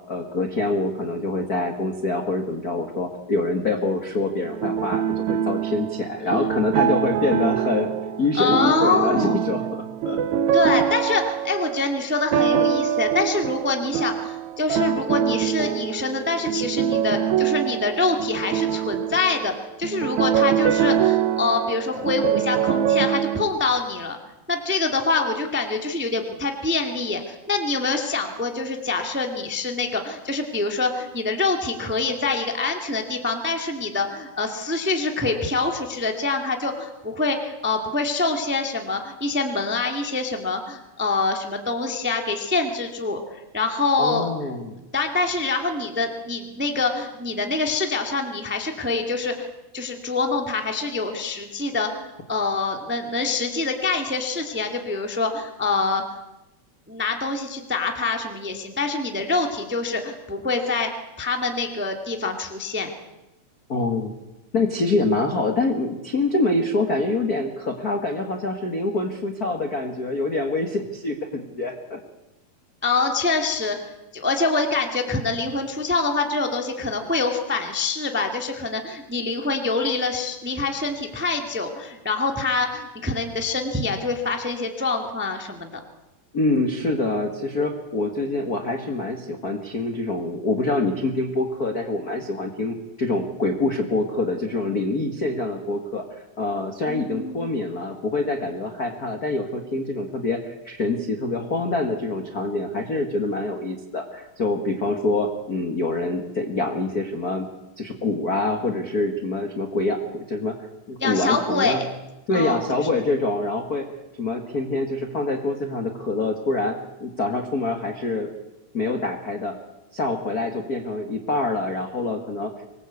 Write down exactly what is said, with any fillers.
呃，隔天我可能就会在公司呀，或者怎么着，我说有人背后说别人坏话，就会遭天谴，然后可能他就会变得很疑神疑鬼的这种。对，但是哎，我觉得你说的很有意思。但是如果你想，就是如果你是隐身的，但是其实你的就是你的肉体还是存在的，就是如果他就是呃，比如说挥舞一下空气啊，他就碰到你了。那这个的话，我就感觉就是有点不太便利。那你有没有想过，就是假设你是那个，就是比如说你的肉体可以在一个安全的地方，但是你的呃思绪是可以飘出去的，这样它就不会呃不会受些什么一些门啊一些什么呃什么东西啊给限制住，然后。哦但但是，然后你的你那个你的那个视角上，你还是可以就是就是捉弄他，还是有实际的呃能能实际的干一些事情啊，就比如说呃拿东西去砸他什么也行，但是你的肉体就是不会在他们那个地方出现。哦，那其实也蛮好的，但你听这么一说，感觉有点可怕，我感觉好像是灵魂出窍的感觉，有点危险性感觉。哦，确实。而且我感觉可能灵魂出窍的话，这种东西可能会有反噬吧，就是可能你灵魂游离了离开身体太久，然后它你可能你的身体啊就会发生一些状况啊什么的。嗯，是的，其实我最近我还是蛮喜欢听这种，我不知道你听不听播客，但是我蛮喜欢听这种鬼故事播客的，就这种灵异现象的播客。呃，虽然已经脱敏了，不会再感觉到害怕了，但有时候听这种特别神奇、特别荒诞的这种场景，还是觉得蛮有意思的。就比方说，嗯，有人在养一些什么，就是蛊啊，或者是什么什么鬼养，叫什么养小鬼，对，养小鬼这种，然后会什么天天就是放在桌子上的可乐，突然早上出门还是没有打开的，下午回来就变成一半了，然后了可能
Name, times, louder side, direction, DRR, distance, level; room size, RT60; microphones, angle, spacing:
voice 1, 0.1-7.9 8.2-10.2 44.0-44.8 63.7-64.1 64.5-72.0 86.3-107.5 107.8-111.8 112.3-113.9 114.2-118.3 118.7-119.5 119.9-122.5, left 2 dB, 45° left, 4 dB, 1.2 m, -25 dB
sound 1, 4.4-23.5, right 9 dB, 65° right, 1.9 m, -24 dB
voice 2, 8.4-9.4 10.5-19.5 19.8-24.2 24.5-44.3 44.9-49.5 49.7-56.0 56.9-60.9 61.2-62.9 72.8-85.7 96.9-97.5 111.0-111.8 112.3-112.9, left 3 dB, 5° right, 4 dB, 1.1 m, -25 dB
25.0 x 20.5 x 8.3 m, 0.97 s
omnidirectional pair, 4.5 m